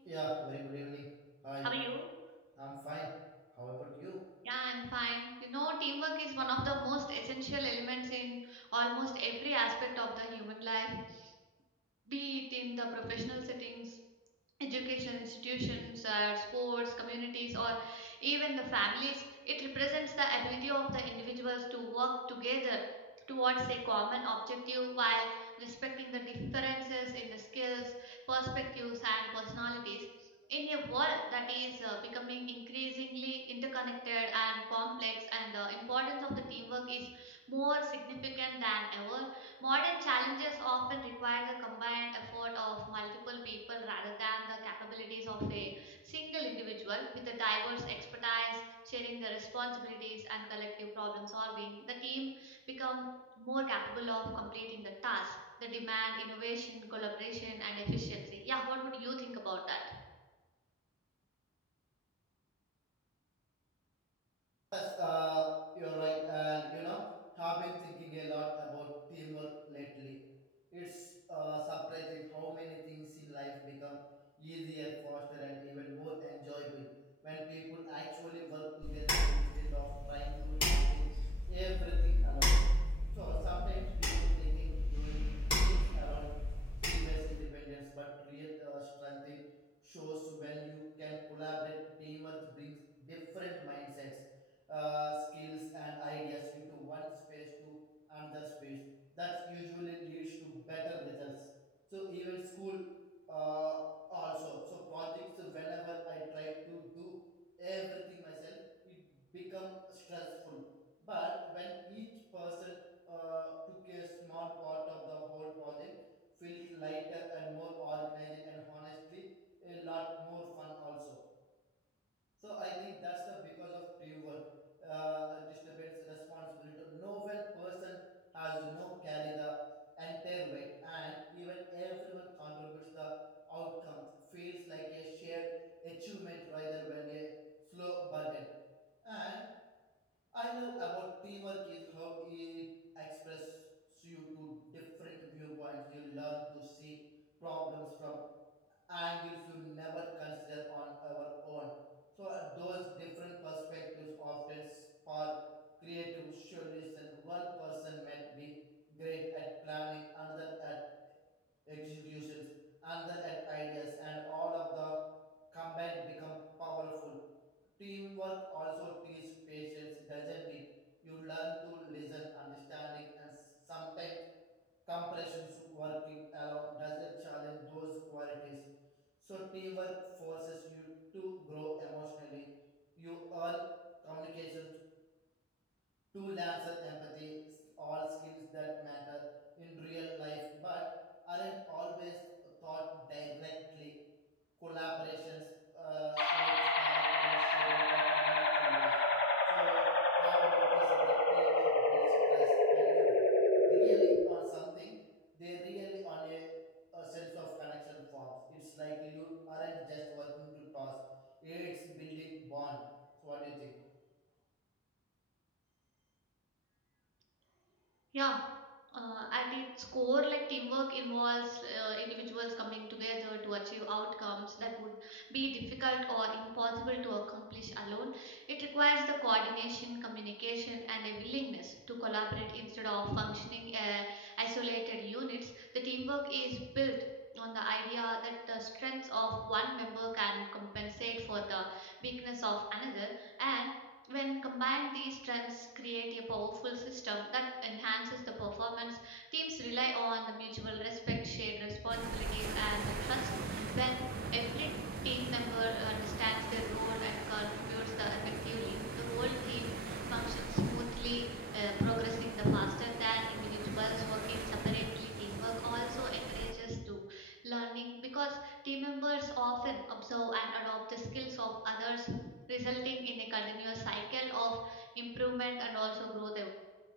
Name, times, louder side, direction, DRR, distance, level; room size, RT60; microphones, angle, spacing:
voice 1, 0.1-1.1 1.4-1.7 2.6-3.1 3.6-4.2 64.7-70.2 70.7-74.0 74.4-76.9 77.2-81.0 81.5-82.5 83.1-85.2 85.6-86.3 86.8-89.4 89.8-94.2 94.7-97.8 98.1-98.8 99.1-101.5 101.9-102.9 103.3-103.8 104.1-107.1 107.6-108.6 108.8-109.0 109.3-110.6 111.0-112.8 113.1-115.9 116.4-119.3 119.6-121.2 122.4-124.4 124.8-128.0 128.3-129.6 130.0-133.2 133.5-134.0 134.3-135.5 135.8-137.3 137.7-138.5 139.0-139.5 140.3-142.7 143.0-143.5 144.0-147.0 147.4-148.2 148.9-151.7 152.2-155.4 155.8-158.6 158.9-160.8 161.7-162.5 162.8-165.0 165.5-167.2 167.8-170.6 171.0-173.3 173.7-174.2 174.9-178.6 179.2-180.9 181.1-182.5 183.0-183.6 184.0-184.7 186.1-187.4 187.8-189.3 189.6-190.9 191.2-192.2 192.6-194.0 194.6-198.9 199.5-199.9 200.2-203.2 203.6-204.9 205.3-206.5 206.9-211.0 211.4-212.8 213.2-213.7, right 2 dB, 20° right, -10 dB, 1.9 m, -44 dB
voice 2, 1.6-2.0 4.4-11.3 12.1-14.0 14.6-22.8 23.3-48.0 48.2-53.1 53.4-60.0 218.1-218.4 218.9-236.9 237.3-243.7 244.1-254.1 254.3-254.7 255.0-272.1 272.5-276.5, right 2 dB, 90° right, 3 dB, 1.0 m, -37 dB
sound 1, 78.8-87.4, equal, 25° left, 2.2 m, -32 dB
sound 2, 196.2-204.2, left 2 dB, 55° left, 0.9 m, -29 dB
sound 3, 251.9-266.5, right 3 dB, 50° right, 0.4 m, -41 dB
11.5 x 3.8 x 3.5 m, 1.2 s
head